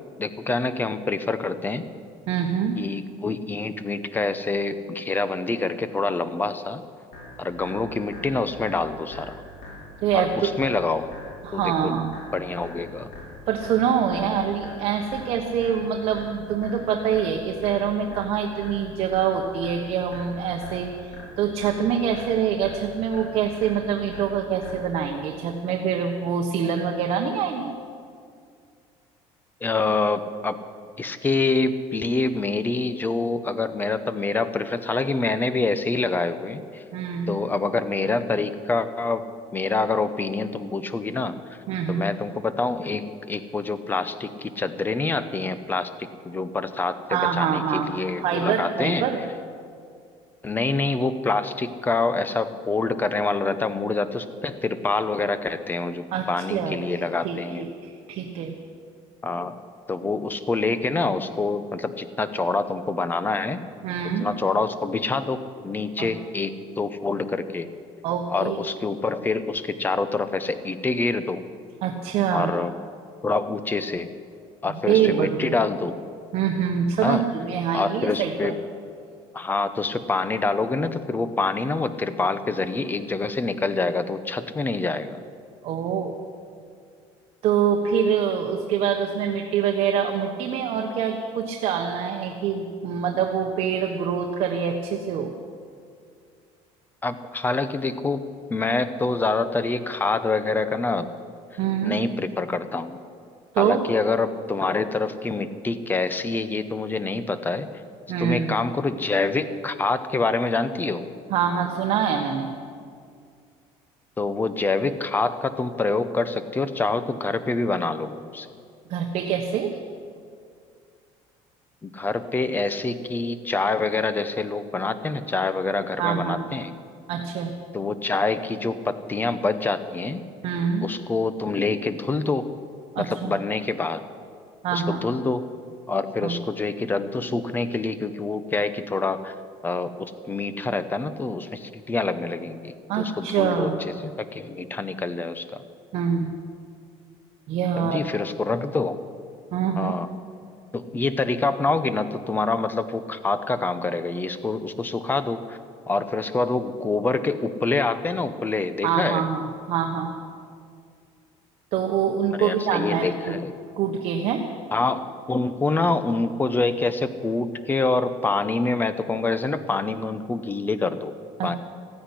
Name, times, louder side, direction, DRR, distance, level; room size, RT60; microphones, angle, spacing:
voice 1, 0.2-1.8 2.8-6.8 7.4-9.4 10.1-10.3 10.6-11.1 11.5-11.9 12.3-13.1 29.6-30.6 31.0-36.8 37.3-39.3 39.5-41.4 41.9-49.1 50.4-57.6 59.2-59.5 59.9-63.6 64.2-67.7 68.3-71.4 72.3-72.7 73.2-74.1 74.6-76.0 77.0-77.2 77.7-78.5 79.3-85.2 97.0-101.1 101.8-103.0 103.6-107.7 108.2-111.1 114.2-118.5 121.8-126.7 127.7-130.2 130.8-132.5 133.0-134.0 134.7-135.4 135.9-139.3 139.6-143.7 144.0-145.6 147.8-149.0 149.8-150.1 150.7-155.6 155.9-159.2 162.4-163.5 164.7-171.1 171.4-171.6, left 3 dB, 15° left, 12 dB, 0.8 m, -26 dB
voice 2, 2.3-2.8 10.0-10.5 11.4-12.2 13.5-27.7 36.9-37.3 41.7-42.0 47.1-49.2 56.1-56.8 57.2-58.5 63.8-64.3 66.0-66.1 68.0-68.6 71.8-72.5 74.9-75.5 76.3-78.5 85.6-86.1 87.4-95.3 101.6-102.0 103.5-103.8 108.1-108.6 111.3-112.5 118.9-119.8 126.0-126.5 127.1-127.5 130.4-130.9 132.9-133.3 134.6-135.0 136.2-136.4 142.9-143.8 145.9-146.3 147.5-148.0 149.5-149.9 158.8-160.1 161.7-163.4 163.8-164.5 171.4-171.6, right 8 dB, 55° right, 3 dB, 1.2 m, -25 dB
sound 1, 7.1-25.1, left 1 dB, 75° left, 5.7 m, -42 dB
14.5 x 10.0 x 9.9 m, 2.2 s
cardioid pair, 145°, 12 cm